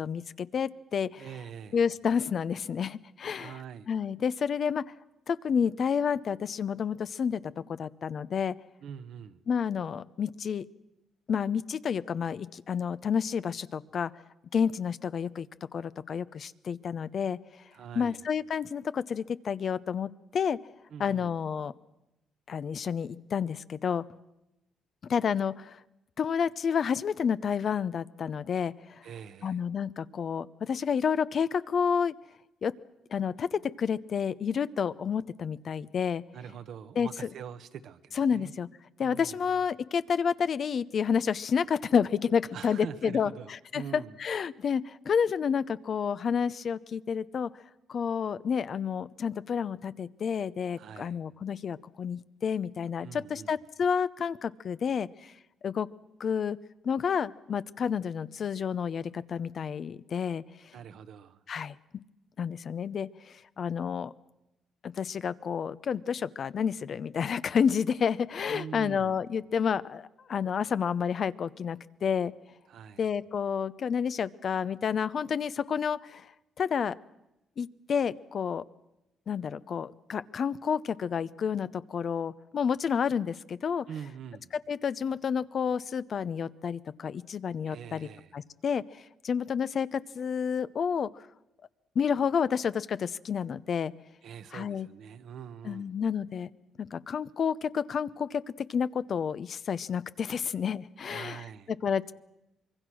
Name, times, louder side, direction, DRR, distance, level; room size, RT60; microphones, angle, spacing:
voice 1, 0.0-1.3 1.7-3.6 3.9-4.8 5.3-8.6 9.5-10.6 11.3-14.1 14.5-15.5 15.7-17.4 17.9-20.6 21.0-21.7 22.5-24.0 25.1-25.8 26.2-28.7 29.4-32.1 32.6-32.7 33.1-36.2 37.0-37.1 38.2-38.7 39.0-47.5 47.9-55.3 55.6-55.9 56.2-56.6 56.8-60.4 61.5-61.8 62.4-64.1 64.8-72.3 73.0-76.3 76.6-76.9 77.6-78.6 79.3-83.9 84.7-88.8 89.2-91.1 92.0-93.9 94.5-94.9 95.6-96.5 96.8-102.1, left 7 dB, 55° left, 15 dB, 0.7 m, -30 dB
voice 2, 1.2-1.8 3.3-3.9 8.8-9.4 17.7-18.2 20.9-21.3 29.0-29.6 36.3-38.5 39.0-39.4 42.5-44.2 50.8-51.2 53.0-53.6 60.7-61.4 68.5-69.2 72.7-73.0 83.9-84.5 87.7-88.3 94.2-95.9 101.0-101.7, right 8 dB, 70° right, 10 dB, 1.2 m, -44 dB
25.0 x 22.5 x 6.2 m, 0.93 s
cardioid pair, 90°, 0 cm